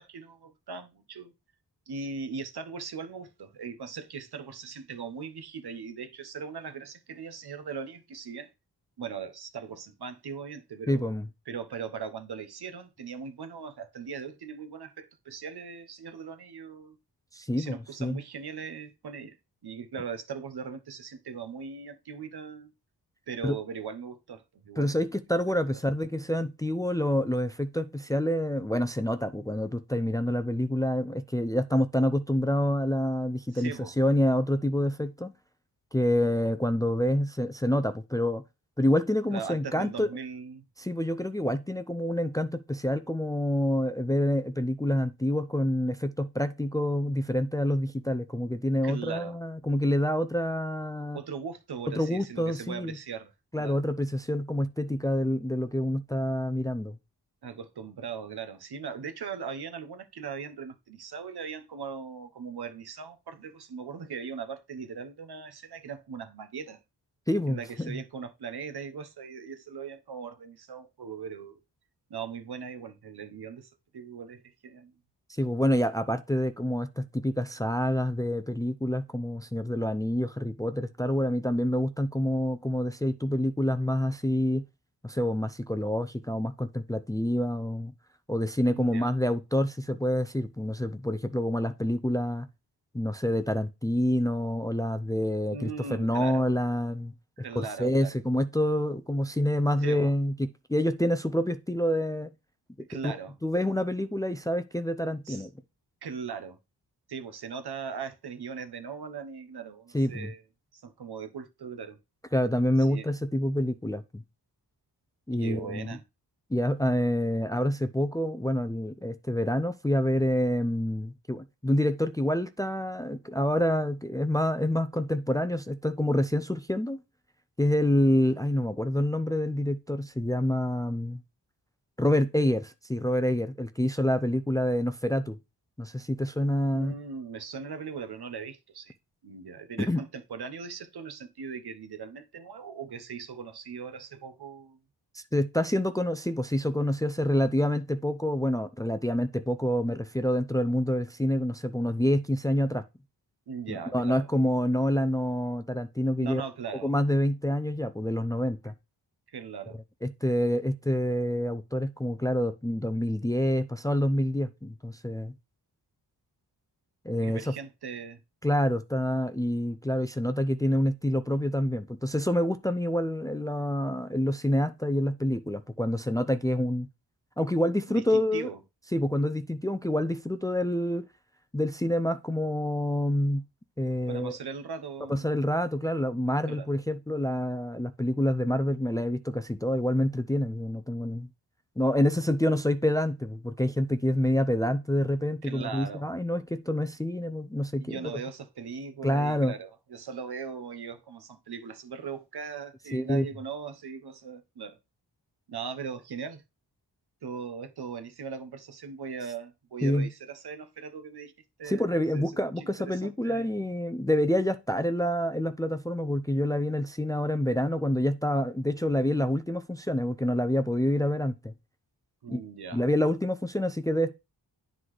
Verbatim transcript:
que no me gustaban mucho. Y, y Star Wars igual me gustó. El concepto que Star Wars se siente como muy viejita. Y de hecho esa era una de las gracias que tenía el Señor de los Anillos, que si bien, bueno, Star Wars es más antiguo obviamente, pero, sí, pues. pero, pero para cuando la hicieron tenía muy bueno, hasta el día de hoy tiene muy buenos efectos especiales el Señor de los Anillos. Sí, hicieron pues, cosas sí. muy geniales con ella. Y claro, Star Wars de repente se siente como muy antiguita, pero, pero, pero igual me gustó harto. Igual. Pero sabéis que Star Wars, a pesar de que sea antiguo, lo, los efectos especiales, bueno, se nota, pues, cuando tú estás mirando la película, es que ya estamos tan acostumbrados a la digitalización sí, y a otro tipo de efectos, que cuando ves se, se nota, pues, pero, pero igual tiene como no, su encanto. dos mil... Sí, pues yo creo que igual tiene como un encanto especial como ver películas antiguas con efectos prácticos diferentes a los digitales, como que tiene claro. otra, como que le da otra... Otro gusto, por otro así gusto, que sí, se puede apreciar. Claro, claro, otra apreciación como estética de, de lo que uno está mirando. Acostumbrado, claro. Sí, de hecho, habían algunas que la habían remasterizado y la habían como, como modernizado un par de cosas. Me acuerdo que había una parte literal de una escena que eran como unas maquetas. Sí, en la que se veían como unos planetas y cosas, y, y eso lo habían como organizado un poco, pero no, muy buena igual, el, el guión de esas películas es genial. Sí, pues bueno, y a, aparte de como estas típicas sagas de películas como Señor de los Anillos, Harry Potter, Star Wars, a mí también me gustan como, como decías tú, películas más así, no sé, o más psicológicas o más contemplativas, o, o de cine como yeah. más de autor, si se puede decir, pues, no sé, por ejemplo, como las películas, no sé, de Tarantino, o las de Christopher mm, Nolan, claro, Scorsese, claro. como esto, como cine más sí, de... Que, que ellos tienen su propio estilo de... de claro. Tú, tú ves una película y sabes que es de Tarantino. Claro. Sí, pues se nota a este guiones de Nolan y claro, sí, se, pues. son como de culto, claro. Claro, también me sí. gusta ese tipo de películas. Y, Qué buena. Y a, eh, ahora hace poco, bueno, el, este verano fui a ver eh, que, de un director que igual está ahora es más, es más contemporáneo, está como recién surgiendo, que es el, ay no me acuerdo el nombre del director, se llama Robert Eggers, sí, Robert Eggers, el que hizo la película de Nosferatu. No sé si te suena. Mm, me suena la película, pero no la he visto, sí. Ya, ¿pero es contemporáneo, dices tú, en el sentido de que es literalmente nuevo o que se hizo conocido ahora hace poco? Se está haciendo conocido, pues se hizo conocido hace relativamente poco, bueno, relativamente poco me refiero dentro del mundo del cine, no sé, por unos diez, quince años atrás. Ya, no, claro. no es como Nolan o Tarantino que no, lleva no, claro. poco más de veinte años ya, pues de los noventa. Claro. Este, este autor es como, claro, dos mil diez, pasado el dos mil diez, entonces... Eh, eso, claro, está, y claro, y se nota que tiene un estilo propio también. Pues, entonces eso me gusta a mí igual en, la, en los cineastas y en las películas, pues cuando se nota que es un... Aunque igual disfruto... Distintivo. Sí, pues cuando es distintivo, aunque igual disfruto del, del cine más como... Eh, para pasar el rato. Para pasar el rato, claro. La Marvel, claro. por ejemplo, la, las películas de Marvel me las he visto casi todas, igual me entretienen. Yo no tengo ni... No, en ese sentido no soy pedante, porque hay gente que es media pedante de repente, claro. y como que dice, ay, no, es que esto no es cine, no sé qué. Yo no veo esas películas, claro. claro. Yo solo veo, yo como son películas súper rebuscadas, sí. que nadie conoce y cosas, claro. No, pero genial. Esto, esto buenísima la conversación, voy a, voy sí. a revisar esa de Nosferatu que me dijiste. Sí, pues revi- busca, busca esa película y debería ya estar en la, en las plataformas, porque yo la vi en el cine ahora en verano, cuando ya estaba, de hecho la vi en las últimas funciones, porque no la había podido ir a ver antes. Y yeah. La vi en las últimas funciones, así que de,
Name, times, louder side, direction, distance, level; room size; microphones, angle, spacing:
voice 1, 0.0-1.3 1.9-8.5 9.0-11.1 11.5-17.0 17.5-19.4 19.6-22.7 23.3-25.0 25.7-25.8 33.5-33.9 39.3-40.6 48.8-49.4 51.1-53.8 57.4-66.8 67.5-71.6 72.1-74.9 88.7-89.1 95.5-96.5 97.4-98.2 99.8-100.1 102.8-103.3 105.3-105.5 106.0-106.6 107.1-110.4 110.7-112.0 112.8-113.1 115.4-116.0 136.7-139.0 139.2-144.8 153.5-154.3 156.2-156.9 159.3-159.8 167.2-168.2 177.9-178.6 184.1-185.3 186.5-186.7 195.4-196.1 197.8-204.8 205.5-206.4 207.2-211.3 211.6-212.2 212.6-213.5 222.2-222.8, right 6 dB, 65° right, 0.9 m, -39 dB
voice 2, 10.9-11.2 17.3-18.2 23.4-23.6 24.8-35.3 35.9-38.4 38.8-40.1 40.8-51.2 51.9-53.0 53.5-57.0 67.3-68.0 75.4-84.6 85.0-87.9 88.3-92.5 92.9-97.1 97.6-102.3 103.0-103.1 103.4-105.5 109.9-110.3 112.3-114.2 115.3-115.9 116.5-127.0 127.6-131.2 132.0-135.4 135.8-136.9 139.8-140.0 145.1-152.8 153.7-156.4 156.8-158.7 160.0-165.3 167.0-167.5 168.4-176.9 177.4-178.5 178.9-181.0 181.5-183.4 183.8-184.4 185.1-191.3 191.8-198.1 199.0-199.5 202.9-203.3 209.8-210.1 211.7-221.5 222.3-222.4 222.7-224.1, left 1 dB, 10° left, 0.4 m, -27 dB
9.7 x 3.9 x 3.1 m
cardioid pair, 60°, 42 cm